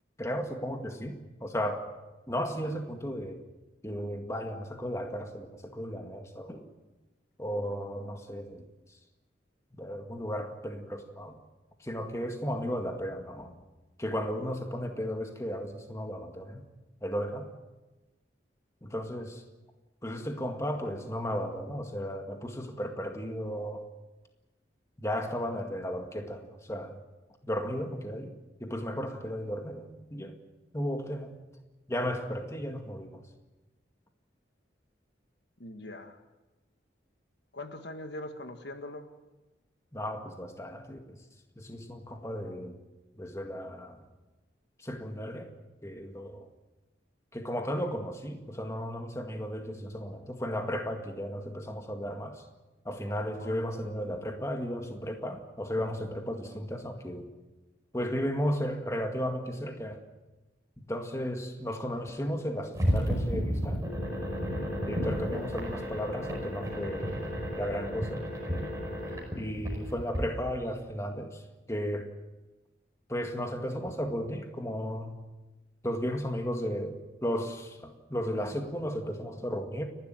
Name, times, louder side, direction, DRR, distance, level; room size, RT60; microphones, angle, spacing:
voice 1, 0.2-1.9 2.3-3.4 3.8-6.7 7.4-8.6 9.8-11.4 11.8-13.6 14.0-16.7 17.0-17.5 18.8-19.4 20.0-23.8 25.0-27.0 27.4-28.3 28.6-30.4 30.7-31.4 31.9-33.2 39.9-41.2 41.6-42.8 43.2-44.0 44.8-45.5 45.8-46.4 47.3-52.4 52.9-57.3 57.9-60.0 60.8-63.8 64.9-67.2 67.6-68.2 69.3-71.4 71.7-72.1 73.1-75.2 75.8-79.9, equal, 15° left, 4 dB, 2.0 m, -34 dB
voice 2, 35.6-36.2 37.5-39.1 53.4-53.6, left 1 dB, 65° left, 7 dB, 1.7 m, -41 dB
sound 1, 62.7-70.2, equal, 15° right, 5.3 m, -32 dB
30.0 x 12.0 x 9.2 m, 1.1 s
head